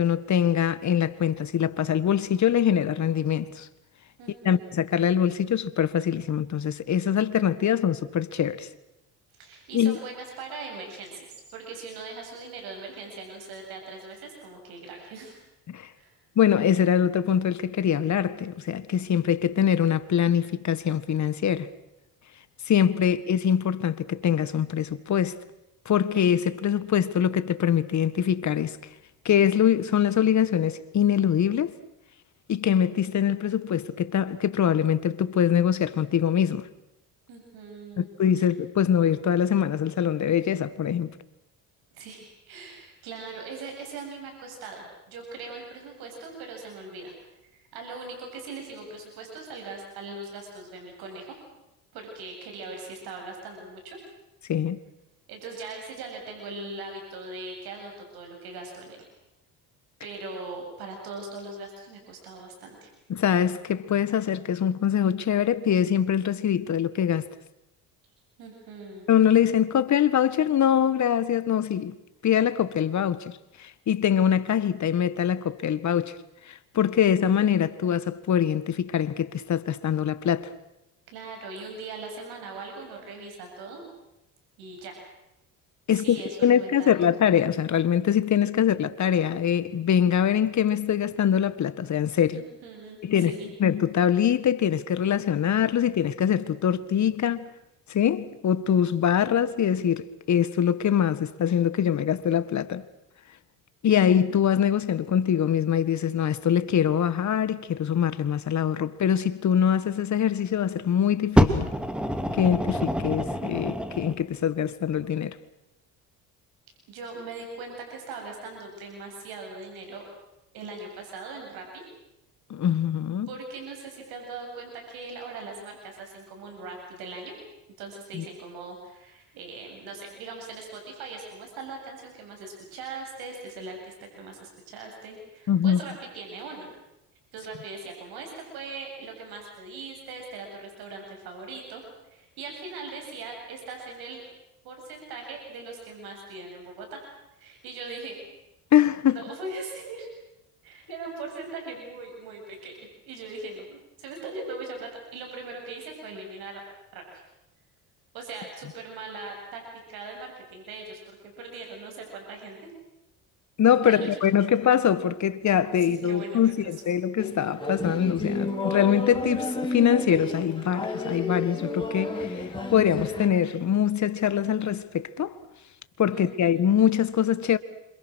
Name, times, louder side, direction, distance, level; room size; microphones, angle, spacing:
voice 1, 0.0-3.7 4.4-8.7 9.7-10.0 15.7-15.9 16.3-21.7 22.7-25.4 25.8-28.8 29.2-31.7 32.5-36.7 38.0-41.1 54.5-54.8 63.1-67.3 69.1-72.0 72.2-73.3 73.6-76.1 76.5-80.5 85.9-92.4 93.0-97.5 97.9-102.8 103.8-111.7 112.3-115.3 122.5-123.3 128.1-128.2 135.5-135.8 148.7-149.2 163.6-175.3 176.0-177.6, left 9 dB, 50° left, 1.7 m, -23 dB
voice 2, 4.2-4.6 9.3-15.4 15.9-16.1 23.0-23.1 37.3-38.1 38.4-38.5 41.9-47.1 47.7-51.4 51.9-54.0 55.3-59.1 60.0-62.9 68.4-69.1 81.1-83.8 84.6-85.0 85.9-86.9 92.3-93.5 116.9-120.0 120.5-121.9 123.3-127.4 127.8-136.7 137.3-141.8 142.1-144.2 144.6-147.0 147.4-148.2 149.1-150.1 150.6-156.6 156.9-157.2 158.1-159.6 159.9-162.7 163.8-164.1 165.8-166.4 176.1-176.2, right 3 dB, 75° right, 7.7 m, -40 dB
Fire, 111.4-114.2 115.0-115.1, equal, 5° right, 2.4 m, -25 dB
sound 1, 167.2-173.3, left 3 dB, 15° left, 4.9 m, -31 dB
28.0 x 26.5 x 6.5 m
cardioid pair, 90°, 37 cm